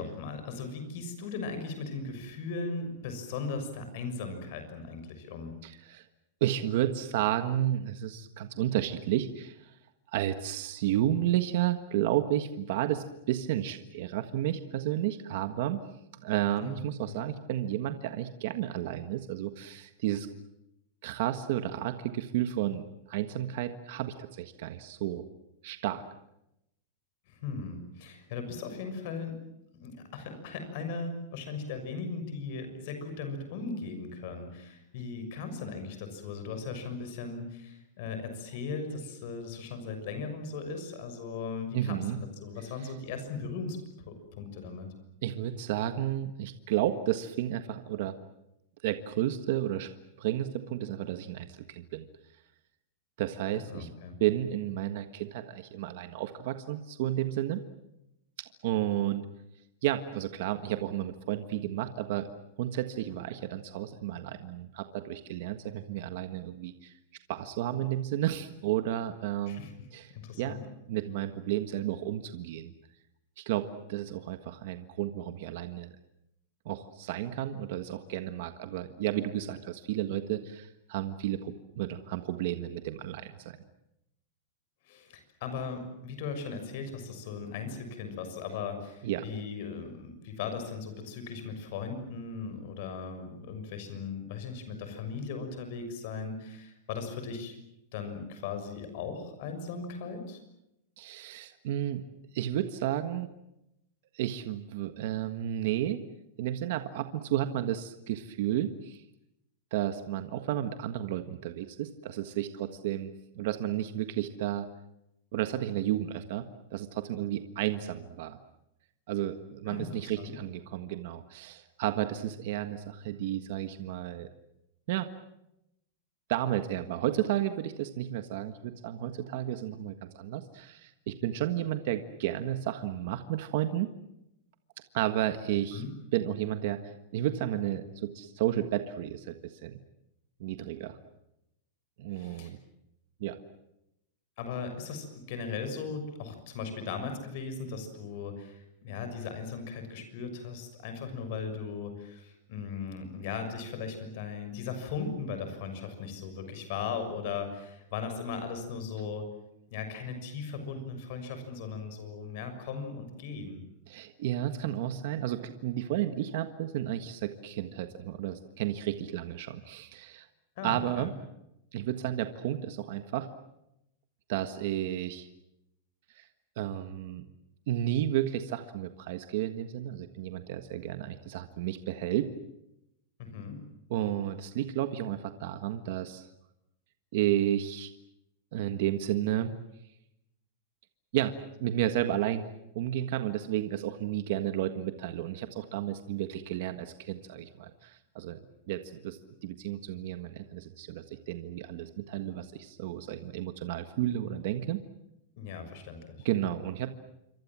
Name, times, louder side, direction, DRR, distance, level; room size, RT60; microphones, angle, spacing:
voice 1, 0.0-5.5 16.6-17.2 27.3-29.3 29.8-43.8 44.1-44.9 53.5-54.2 69.5-69.7 70.1-70.6 84.9-97.6 97.9-100.4 119.7-120.4 135.7-135.9 142.1-142.5 144.4-159.3 159.7-163.6 170.6-171.1 183.2-183.6 205.4-206.3, left 5 dB, 45° left, 8 dB, 6.5 m, -38 dB
voice 2, 5.6-6.0 6.4-9.8 10.1-15.8 16.2-20.3 21.0-25.2 25.6-26.0 41.7-42.2 42.8-42.9 45.2-48.1 48.8-49.9 50.2-52.0 53.2-53.9 54.2-57.6 58.4-59.3 59.8-62.3 62.6-66.9 67.3-69.6 69.9-70.1 70.4-70.6 70.9-72.7 73.4-75.9 76.6-83.6 89.0-89.2 101.0-102.0 102.3-103.3 104.1-106.0 106.4-109.0 109.7-114.7 115.3-118.4 119.1-124.3 124.9-125.1 126.3-133.9 134.9-135.8 136.1-139.8 140.4-141.0 142.0-142.6 143.2-143.4 163.9-170.3 170.6-171.1 171.7-173.3 174.3-175.3 176.1-176.3 176.6-177.2 177.7-182.3 183.9-186.3 187.1-187.9 188.5-189.5 191.1-192.4 192.7-198.4 198.7-204.8 206.2-206.9, right 12 dB, 50° right, 9 dB, 1.5 m, -32 dB
27.5 x 25.0 x 7.5 m, 0.84 s
supercardioid pair, 175°, 0 cm